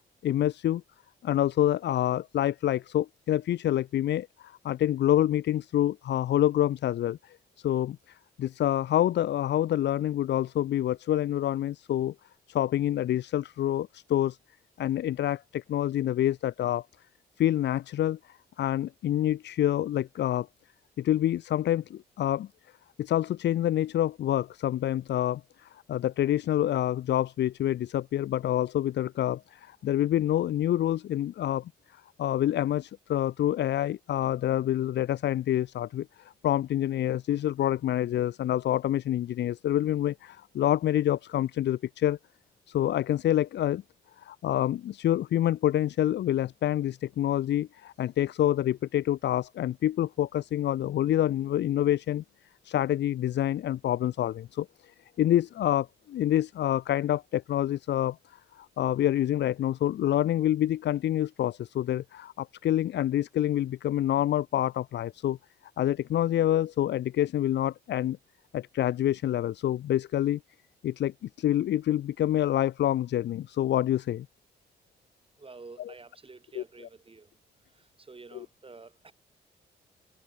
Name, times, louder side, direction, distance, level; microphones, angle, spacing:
voice 1, 0.2-0.8 1.2-8.0 8.4-12.1 12.5-14.4 14.8-16.8 17.4-18.2 18.6-20.5 21.0-22.5 23.0-31.7 32.2-42.2 42.7-43.8 44.2-52.2 52.6-54.9 55.2-58.2 58.6-65.4 65.8-68.2 68.5-70.4 70.8-74.3 75.8-75.9 76.5-76.9 78.3-78.5, left 12 dB, 80° left, 1.3 m, -27 dB
voice 2, 75.4-77.3 77.7-79.1, right 3 dB, 30° right, 5.0 m, -49 dB
cardioid pair, 70°, 18 cm